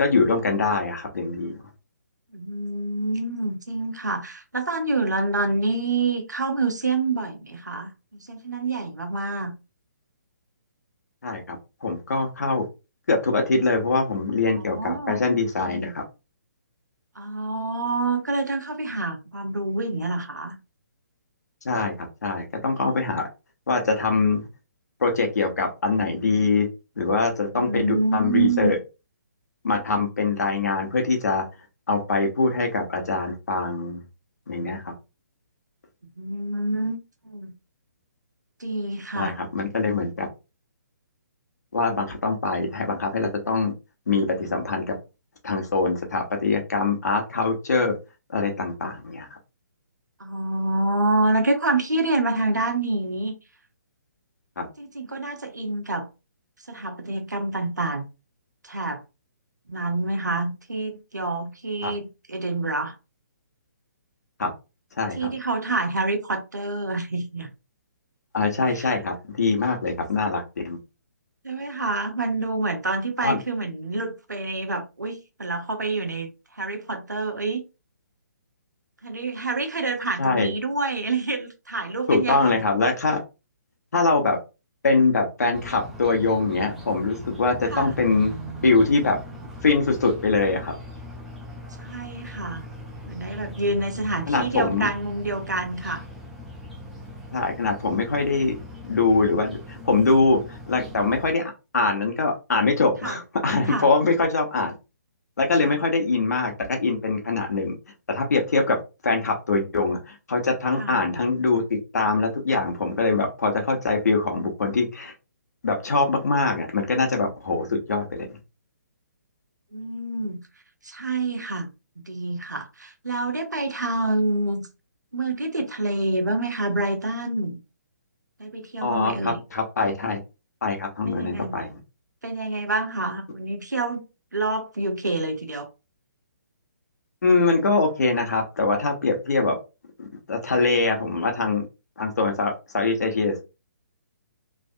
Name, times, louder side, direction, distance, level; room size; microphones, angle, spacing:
voice 1, 0.0-1.6 11.2-12.7 13.1-16.0 21.6-21.9 22.2-23.3 23.7-24.5 25.0-26.7 27.0-28.8 29.6-31.4 31.9-34.0 34.5-34.9 39.1-40.3 41.7-43.7 44.1-44.9 45.4-48.0 48.3-49.3 54.6-54.7 61.8-61.9 64.4-64.5 65.0-65.3 68.3-70.8 73.2-73.4 80.2-80.5 82.1-83.2 83.9-84.4 84.8-88.4 88.6-89.2 89.6-90.7 94.3-94.9 97.3-98.5 98.8-104.8 105.4-107.7 108.1-111.6 111.9-115.1 115.6-118.4 128.8-130.2 130.6-131.8 137.2-139.6 140.0-141.6 142.0-143.4, left 3 dB, 65° left, 1.1 m, -23 dB
voice 2, 2.3-7.9 8.3-9.5 14.6-15.2 17.2-20.6 27.5-28.7 36.2-37.0 37.2-37.5 38.6-39.4 50.2-53.3 54.8-56.1 56.7-58.1 58.6-59.0 59.7-62.9 65.2-67.5 68.7-68.9 71.4-77.6 79.0-82.4 87.7-88.0 91.8-92.6 93.1-96.0 103.0-103.2 103.7-103.9 105.6-105.8 110.8-111.0 119.7-120.4 120.8-121.7 122.1-124.6 125.1-127.6 128.4-129.4 131.1-131.6 132.2-134.0 134.3-135.7, right 2 dB, 85° right, 0.8 m, -27 dB
sound 1, 85.5-101.3, equal, ahead, 0.8 m, -40 dB
3.3 x 2.6 x 2.5 m
figure-of-eight pair, 135°, 9 cm